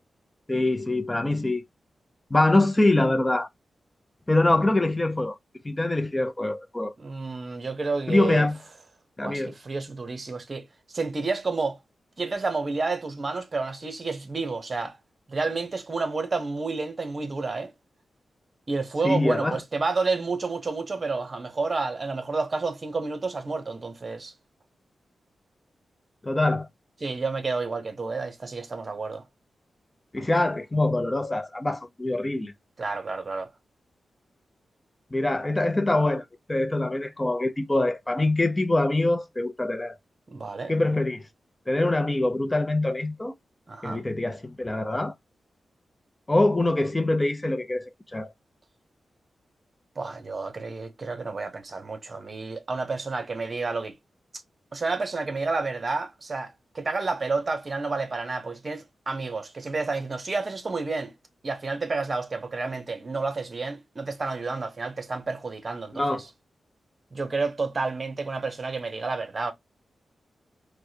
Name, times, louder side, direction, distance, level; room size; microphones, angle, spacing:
voice 1, 0.5-1.6 2.3-3.5 4.3-5.4 5.6-6.9 8.1-8.6 9.2-9.5 19.0-19.6 26.2-26.7 30.1-32.5 35.1-40.0 40.7-41.2 41.7-43.3 43.8-45.1 46.3-48.3 65.9-66.2, left 2 dB, 20° left, 0.6 m, -24 dB
voice 2, 7.0-8.5 9.2-11.8 12.2-15.0 15.3-17.7 18.7-24.3 27.0-29.2 32.8-33.5 40.3-40.7 43.7-44.0 50.0-53.9 54.7-61.1 61.4-66.3 67.1-69.5, right 3 dB, 40° right, 0.9 m, -30 dB
4.6 x 2.2 x 2.7 m
cardioid pair, 80°, 0 cm